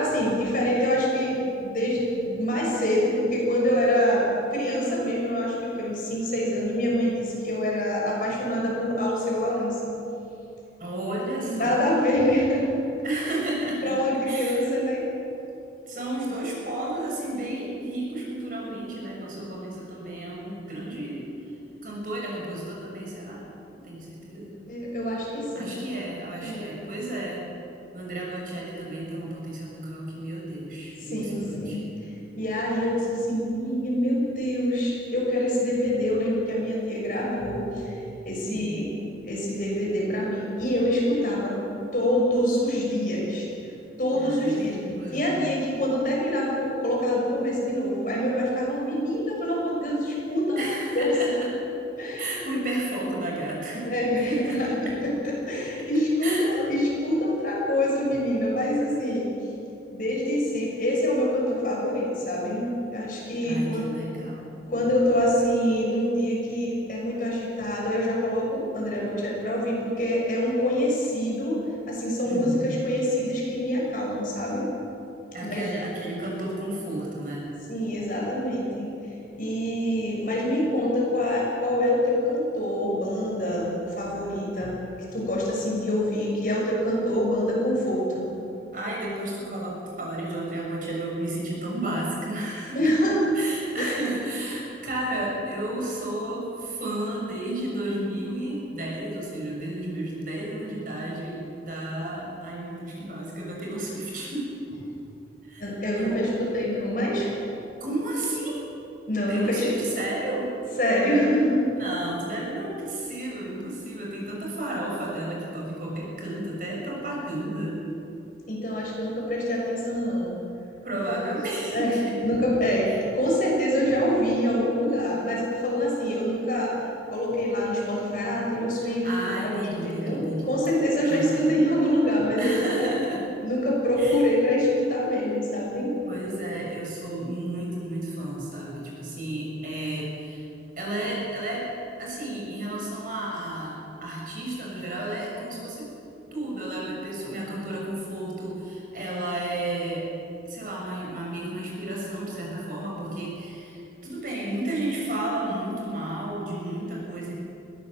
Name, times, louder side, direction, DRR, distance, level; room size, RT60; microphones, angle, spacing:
voice 1, 0.0-4.2 4.5-9.8 11.5-12.6 13.8-15.0 24.7-25.8 26.4-26.7 31.1-31.8 32.4-38.0 38.2-41.6 41.9-43.4 44.0-44.8 45.1-50.6 50.9-51.1 52.0-52.6 53.8-59.3 59.9-62.7 62.9-63.8 64.7-74.7 75.4-75.7 77.7-78.9 79.4-84.8 85.1-88.2 92.7-93.2 93.8-94.0 105.6-107.3 109.1-109.7 110.8-111.7 118.5-120.3 121.3-121.4 121.7-122.0 122.2-126.7 127.1-129.1 129.4-132.9 133.4-135.9, equal, 50° left, -3 dB, 6.3 m, -25 dB
voice 2, 10.8-11.9 13.0-13.9 14.3-14.6 15.9-21.3 21.8-23.6 23.8-24.7 25.5-27.5 27.9-31.9 38.4-38.9 44.1-45.3 50.6-51.5 52.2-54.6 56.2-56.5 63.4-64.5 72.2-72.8 75.3-77.5 88.7-92.9 93.3-104.5 105.4-106.2 107.8-108.6 109.3-110.5 111.8-117.8 120.8-122.1 128.8-130.6 131.0-131.4 132.4-133.2 134.0-134.2 136.1-140.5 140.8-141.7 142.0-145.9 146.3-150.1 150.4-157.3, right 1 dB, 50° right, -3 dB, 6.5 m, -32 dB
21.0 x 17.0 x 7.9 m, 2.8 s
head